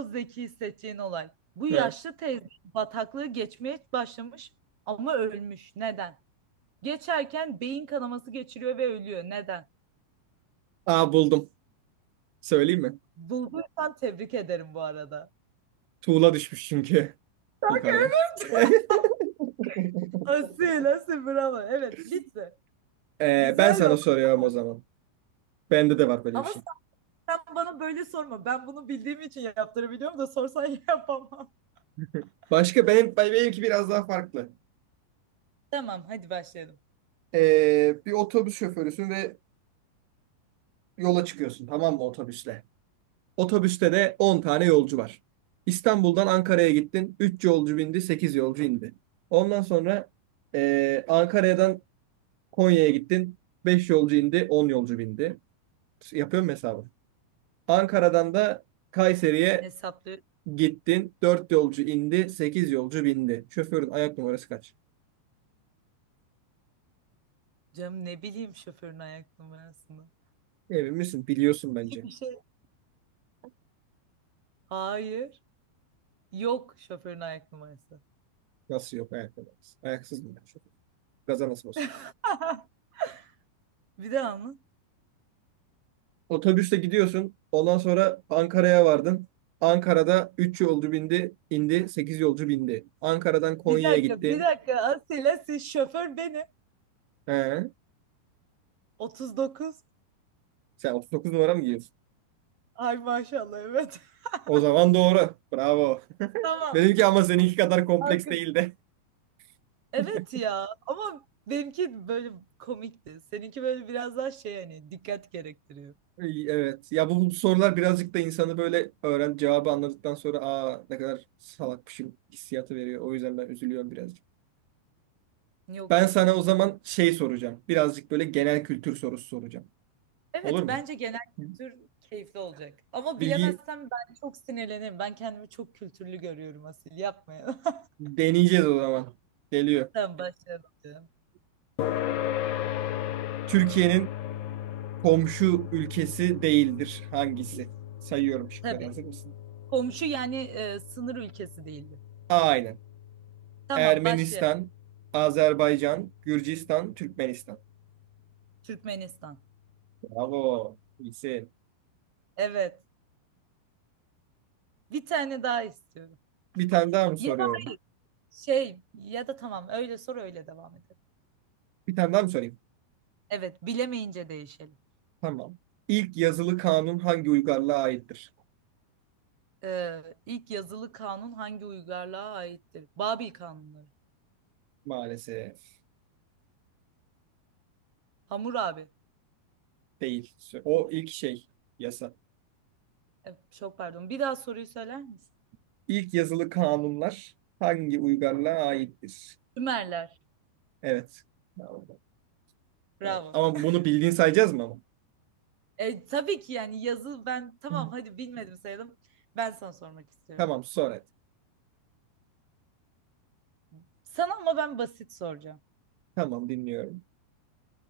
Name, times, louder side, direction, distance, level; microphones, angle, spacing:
voice 1, 0.0-2.5 2.7-4.5 4.9-6.2 6.8-9.6 13.2-15.3 17.6-19.0 19.6-19.9 20.3-22.5 23.4-24.0 24.4-24.5 26.3-26.7 27.3-31.5 35.7-36.8 59.6-60.2 67.7-70.1 72.0-72.4 74.7-75.3 76.3-77.8 81.8-82.7 82.9-83.3 84.0-84.6 93.6-96.5 99.0-99.8 102.8-104.6 106.4-106.8 108.0-108.4 109.9-115.9 125.7-126.1 126.4-126.5 130.3-131.2 131.6-137.9 139.9-141.1 148.6-148.9 149.7-152.0 153.7-154.4 158.6-159.4 162.4-162.8 164.9-166.1 166.5-166.7 167.2-167.8 168.3-170.8 173.3-174.7 179.6-183.9 188.3-188.9 193.2-193.3 193.6-195.2 199.6-200.1 203.0-203.7 205.8-208.9 209.4-210.0 210.3-210.4 213.7-213.8 214.1-215.6, right 8 dB, 40° right, 3.3 m, -32 dB
voice 2, 10.9-11.5 12.4-13.0 16.1-17.1 17.7-18.1 18.5-20.3 23.2-24.8 25.7-26.5 32.0-34.5 37.3-39.4 41.0-42.6 43.4-45.2 45.7-48.9 49.3-50.1 50.5-51.8 52.6-53.4 53.6-55.4 56.0-56.8 57.7-58.6 58.9-59.7 60.5-64.6 70.7-72.0 78.7-79.3 79.8-80.4 81.3-81.8 86.3-89.3 89.6-94.4 97.3-97.7 100.8-101.8 104.5-106.5 106.7-108.7 110.2-110.3 116.2-124.2 125.9-129.6 130.4-130.8 131.4-131.5 133.2-133.6 138.2-139.1 139.5-139.9 143.5-144.1 145.0-147.7 148.1-148.9 152.3-152.8 153.8-154.7 155.1-157.6 160.1-160.7 161.0-161.5 166.6-167.6 171.9-172.5 175.2-175.6 175.9-178.3 184.9-185.5 190.0-190.3 190.5-191.4 191.8-192.1 195.9-197.3 197.6-199.3 200.8-201.1 201.6-201.8 203.0-204.8 207.7-207.9 210.4-211.0 216.2-217.0, right 22 dB, 85° right, 2.6 m, -25 dB
sound 1, 141.8-156.7, left 11 dB, 85° left, 3.9 m, -37 dB
omnidirectional pair, 4.6 m